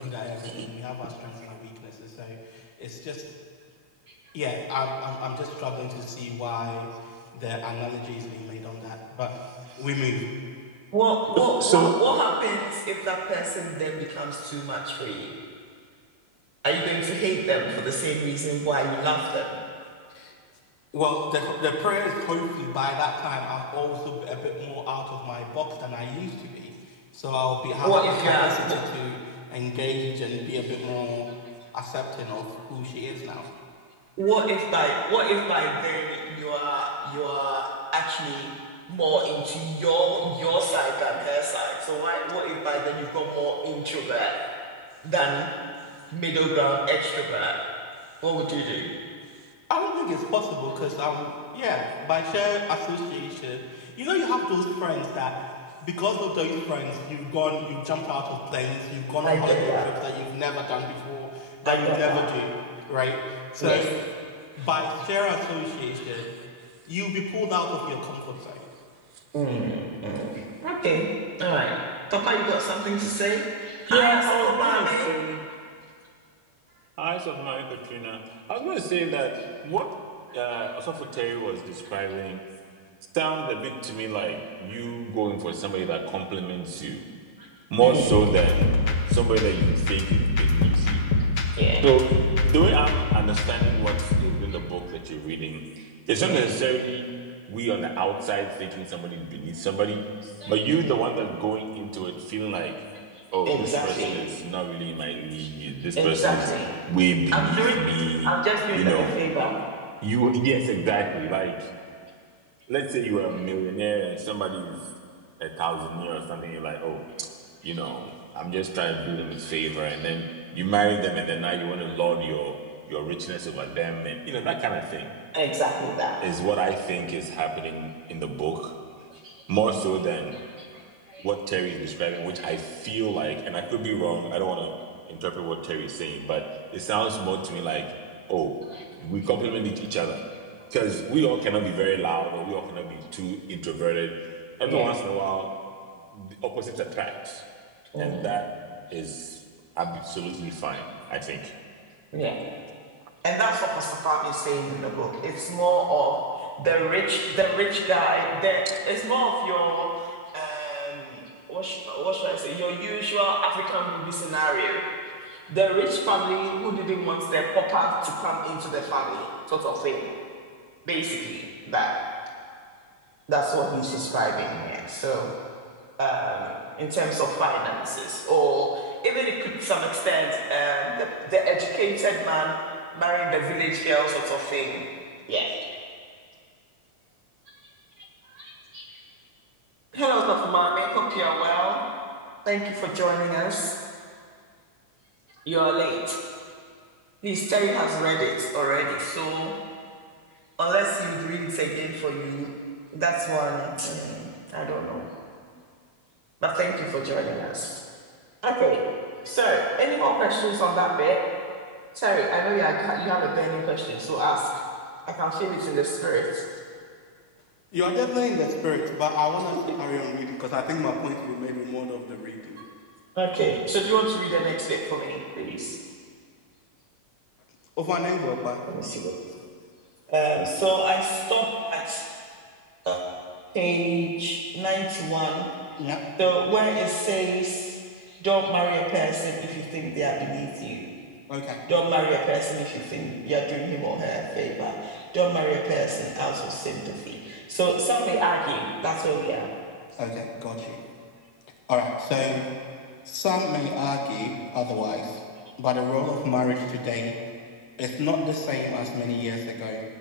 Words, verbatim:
guys, and we have our strengths and our weaknesses. So it's just, yeah, I'm, I'm just struggling to see why the analogy is being made on that. But we move. What, what, so, what, what happens if that person then becomes too much for you? Are you going to hate them for the same reason why you love them? Well, the, the prayer is hopefully by that time I'm also a bit more out of my box than I used to be. So I'll be having the capacity to engage and be a bit more accepting of who she is now. What if by what if by then you are you are actually more into your your side than her side? So why what if by then you've got more introvert than middle ground extrovert? What would you do? I don't think it's possible because um yeah, by sheer association, you know, you have those friends that because of those friends you've gone you've jumped out of planes, you've gone on holiday trips that you've never done before, that you never do, right? So yes. By sheer association, you'll be pulled out of your comfort zone. Mm. Okay, all right. Papa, you got something to say? Yes, oh, Eyes of Mary Katrina. I was going to say that what uh, Osofo Terry was describing sounds a bit to me like you going for somebody that compliments you more mm. so than somebody that you think is easy. Yeah. So the way I'm understanding what's in the book that you're reading, it's not necessarily we on the outside thinking somebody is beneath somebody, but you, the one that's going into it, feeling like, oh, exactly. This person is not really my league. This exactly. person is way beneath I'm doing, me. I'm just doing you know, a favor. You, yes, exactly. Like, let's say you are a millionaire and somebody's a thousandaire or something. You're like, oh, you know, I'm just trying to do them a favor, and then you marry them, and then now you want to lord your your richness over them, and you know that kind of thing. Exactly that is what I think is happening in the book, more so than what Terry is describing, which I feel like, and I could be wrong, I don't want to interpret what Terry is saying, but it sounds more to me like, oh, we complement each other. Because we all cannot be very loud, or we all cannot be too introverted. Every yeah. once in a while, the opposites attract. Mm. And that is absolutely fine, I think. Yeah. And that's what Pastor Fab is saying in the book. It's more of the rich, the rich guy, the, it's more of your What should, what should I say? Your usual African movie scenario. The rich family who didn't want their papa to come into the family, sort of thing. Basically, that. That's what he's describing here. So, um, in terms of finances, or even to some extent, um, the, the educated man marrying the village girl, sort of thing. Yeah. Hello, Doctor Mami. Hope you are well. Thank you for joining us. You are late. Please, Terry has read it already, so unless you read it again for you, that's one, um, I don't know. But thank you for joining us. Okay, so any more questions on that bit? Terry, I know you have a burning question, so ask. I can feel it in the spirit. You are definitely in the spirit, but I want to carry on reading because I think my point will be made in more of the reading. Okay, so do you want to read the next bit for me, please? Of my name, Boba. Let me see what. Um, so I stopped at uh, page ninety-one. Yeah. So where it says, "Don't marry a person if you think they are beneath you." Okay. Don't marry a person if you think you are doing him or her a favor. Don't marry a person out of sympathy. So some may argue, that's where we are. Okay, got you. Alright, so some may argue otherwise, but the role of marriage today is not the same as many years ago.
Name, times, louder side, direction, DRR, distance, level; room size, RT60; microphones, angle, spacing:
voice 1, 0.0-3.2 4.3-6.9 7.3-9.3 9.8-10.3 20.2-20.3 20.9-26.7 27.1-31.3 31.7-33.5 49.7-55.3 55.8-62.5 62.9-63.9 64.6-66.3 66.9-68.6 217.7-222.6 227.8-228.6 235.8-236.0 241.3-241.6 250.0-250.8 251.7-252.5 253.1-255.2 255.6-257.2 257.8-259.8, left 5 dB, 85° left, 3 dB, 2.8 m, -28 dB
voice 2, 10.9-15.3 16.6-19.6 27.8-28.8 34.2-38.5 38.9-44.4 45.0-45.5 46.1-47.6 48.2-48.9 59.2-59.9 61.6-62.3 63.6-63.8 64.5-64.7 65.9-66.1 69.3-71.1 71.4-71.8 72.1-75.1 87.4-87.5 87.8-88.1 91.6-91.8 94.5-94.6 96.2-96.4 100.4-100.5 100.8-100.9 103.5-104.2 105.4-105.5 106.0-106.7 107.3-107.8 108.2-109.5 117.6-117.8 119.4-119.6 125.3-126.2 129.2-129.3 130.7-130.8 131.1-131.3 144.6-144.8 147.9-148.2 152.1-152.4 153.2-161.2 161.5-164.8 165.2-170.1 170.9-172.0 173.3-175.3 176.0-182.6 182.9-184.9 185.3-185.6 188.3-188.9 189.9-191.8 192.4-193.7 195.5-196.2 197.2-199.5 200.6-202.5 202.9-205.0 206.4-207.8 208.4-208.8 209.2-211.2 211.9-214.5 215.1-216.4 223.1-225.8 228.7-229.2 230.1-232.1 232.8-233.2 233.5-235.5 236.2-237.8 238.1-240.8 241.7-249.5, right 3 dB, 55° right, 0 dB, 1.3 m, -25 dB
voice 3, 11.6-11.9 66.1-66.2 73.9-75.4 77.0-78.2 78.5-79.3 79.6-79.9 80.3-82.4 83.1-87.0 87.7-88.7 89.1-91.1 91.8-92.0 92.4-97.1 97.5-100.0 100.5-102.7 103.3-106.5 106.9-108.3 108.8-109.1 110.0-111.7 112.7-114.8 115.4-117.3 117.6-120.3 120.5-122.5 122.9-125.1 126.2-128.7 129.5-130.3 131.2-134.7 135.1-136.5 136.7-137.9 138.3-138.5 139.0-140.2 140.7-144.1 144.6-145.5 146.1-147.4 148.0-148.5 148.9-149.4 149.8-150.9 151.1-151.5, right 7 dB, 80° right, 6 dB, 2.4 m, -27 dB
sound 1, 88.0-94.3, left 2 dB, 65° left, 1.9 m, -22 dB
17.0 x 6.0 x 9.1 m, 2.1 s
omnidirectional pair, 3.4 m